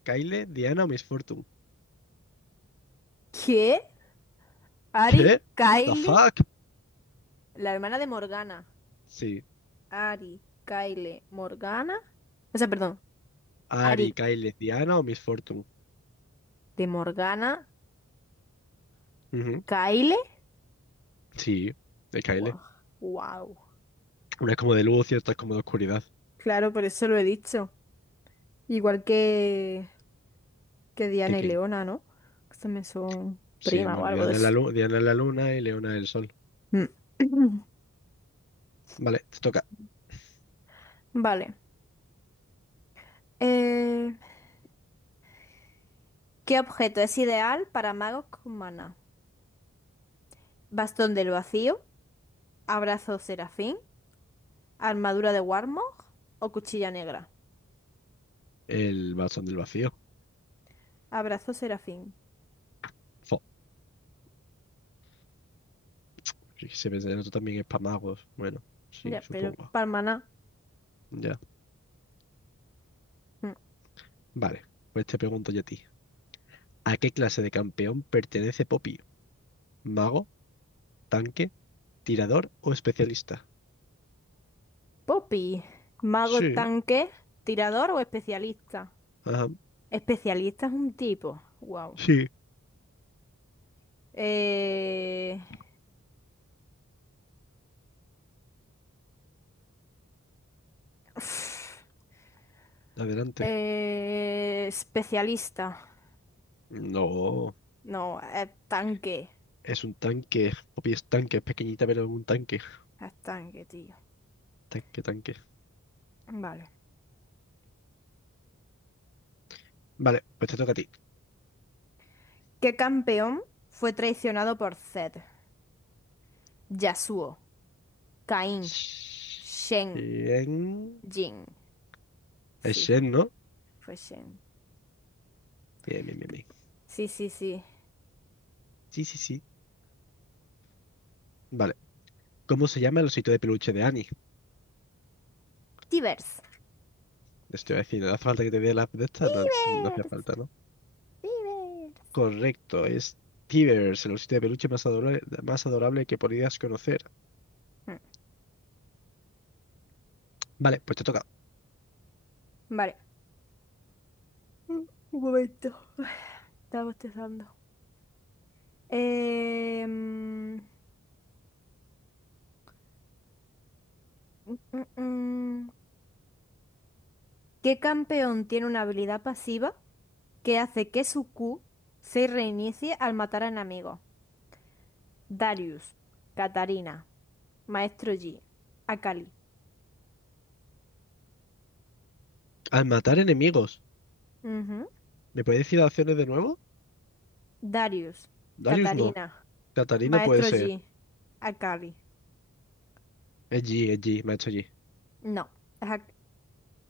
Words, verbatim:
Kyle, Diana o Miss Fortune. ¿Qué? Ari, ¿Qué? Kylie. The fuck? La hermana de Morgana. Sí. Ari, Kyle, Morgana. O sea, perdón. Ari, Ari, Kyle, Diana o Miss Fortune. De Morgana. Uh-huh. Kyle. Sí, de Kyle. Wow. wow. Una es como de luz y otra es como de oscuridad. Claro, por eso lo he dicho. Igual que que Diana y Leona, ¿no? Que también son primas sí, o algo Diana de eso. La Diana es la luna y Leona es el sol. Mm. Vale, te toca. Vale. Eh... ¿Qué objeto es ideal para magos con maná? Bastón del vacío, abrazo serafín, armadura de Warmog o cuchilla negra. El bastón del vacío. Abrazo serafín. Fo. Se me dice, esto también es para magos. Bueno, sí, ya, supongo. Pero para maná. Ya. Mm. Vale, pues te pregunto yo a ti. ¿A qué clase de campeón pertenece Poppy? ¿Mago, tanque, tirador o especialista? Poppy. ¿Mago, sí. tanque, tirador o especialista? Ajá. Especialista es un tipo. Wow. Sí. Eh... Adelante. Eh... Especialista. No. No, es tanque. Es un tanque. Poppy es tanque, es pequeñita, pero es un tanque. Es tanque, tío. Tanque, tanque. Vale. Vale, pues te toca a ti. ¿Qué campeón fue traicionado por Zed? Yasuo, Caín, Shen, Shen. Jin. Es sí. Shen, ¿no? Fue Shen. Bien, bien, bien, bien. Sí, sí, sí. Sí, sí, sí. Vale. ¿Cómo se llama el osito de peluche de Annie? Tivers. Estoy a decir, no hace falta que te dé la de esta, no, no hace falta, ¿no? Tivers. Correcto, es Tivers, el osito de peluche más adorable, más adorable que podrías conocer. Hmm. Vale, pues te toca. Vale. Un momento. Estaba bostezando. Eh... Mm, mm, mm. ¿Qué campeón tiene una habilidad pasiva que hace que su Q se reinicie al matar a enemigos? Darius, Katarina, Maestro Yi, Akali. Al matar enemigos. Uh-huh. ¿Me puedes decir las opciones de nuevo? Darius, Darius Katarina, no. Katarina Maestro puede ser. Yi, Akali. Es Yi, es Yi, Maestro Yi. No, es Akali.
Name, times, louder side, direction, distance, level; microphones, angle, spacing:
voice 1, 0.0-1.4 5.1-5.4 5.9-6.4 9.1-9.4 13.7-15.6 19.3-19.6 21.3-21.7 22.1-22.5 24.4-26.0 31.3-31.5 33.6-36.3 39.0-39.6 58.7-59.9 63.3-63.4 66.6-68.6 68.9-69.1 69.4-69.7 71.1-71.4 74.4-74.6 74.9-75.8 76.8-79.0 79.8-80.2 81.1-81.5 82.1-83.4 86.3-86.6 89.3-89.6 92.0-92.3 103.0-103.5 106.7-107.5 109.6-112.8 114.7-115.4 120.0-120.8 128.6-129.4 129.9-131.0 132.6-133.3 135.9-136.4 138.9-139.4 141.5-141.7 142.5-144.1 147.5-150.5 152.1-153.1 153.5-157.0 160.6-161.2 192.7-193.7 195.3-196.6 198.6-199.1 199.8-200.7 203.5-204.6, left 3 dB, 55° left, 1.2 m, -26 dB
voice 2, 3.3-3.9 4.9-5.3 5.6-6.2 7.6-8.6 9.9-10.4 10.7-12.0 12.5-13.0 13.8-14.1 16.8-17.6 19.7-20.3 22.4-22.5 23.0-23.5 26.4-27.7 28.7-29.9 31.0-32.0 32.6-33.4 33.6-34.5 36.7-36.9 37.2-37.6 38.9-39.0 40.7-41.5 43.0-43.1 43.4-44.4 46.5-48.9 50.7-51.8 52.7-53.8 54.8-55.9 56.4-57.3 61.1-62.1 69.0-70.2 73.4-73.5 85.1-87.2 87.5-88.9 89.9-92.0 94.2-95.5 101.2-101.8 103.4-105.9 107.8-109.3 113.0-113.9 116.3-116.7 122.6-123.4 123.7-125.3 126.7-127.3 128.3-128.7 129.4-130.1 131.0-131.5 132.8-132.9 133.9-134.3 136.9-137.6 145.9-146.4 149.2-150.0 151.2-151.9 157.9-158.0 162.7-162.9 164.7-164.9 165.1-166.4 166.7-167.5 168.9-170.6 174.5-175.7 177.6-179.7 180.4-181.6 182.0-184.0 185.3-185.9 186.4-187.0 187.7-188.4 188.9-189.3 194.4-194.9 197.6-198.3 198.7-199.3 200.0-200.8 201.4-201.9 205.2-205.5 205.8-206.1, left 2 dB, 15° left, 0.3 m, -29 dB
head